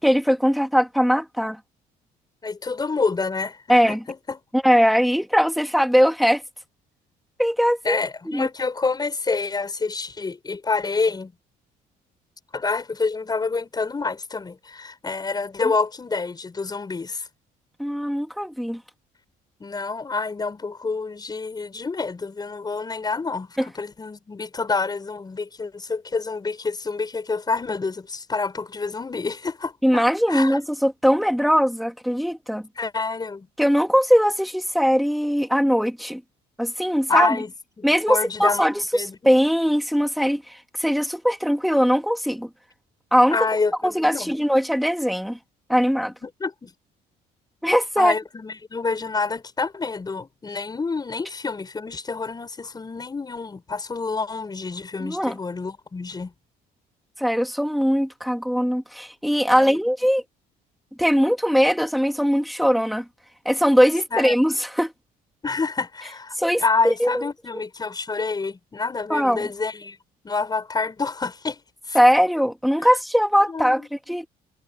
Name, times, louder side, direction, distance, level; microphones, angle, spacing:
voice 1, 0.0-1.6 3.7-4.0 4.5-6.4 7.4-8.0 8.3-8.5 17.8-18.8 23.6-23.7 29.8-32.7 33.6-36.2 36.6-37.4 37.8-40.4 40.8-42.5 43.1-43.4 43.8-45.4 45.7-46.1 47.6-48.1 55.0-55.3 57.2-60.2 61.0-63.0 63.4-64.9 66.4-67.2 69.1-69.5 71.9-74.3, equal, ahead, 2.7 m, -20 dB
voice 2, 2.4-4.4 7.8-11.3 12.5-17.3 19.6-30.0 30.3-30.6 32.8-33.5 37.1-37.5 37.8-38.7 38.9-39.3 43.3-44.3 46.2-46.7 48.0-56.3 59.5-59.8 64.1-64.3 65.4-70.0 70.2-71.6 71.9-72.0 72.8-72.9 73.5-74.2, left 4 dB, 25° left, 6.8 m, -28 dB
cardioid pair, 110°, 17 cm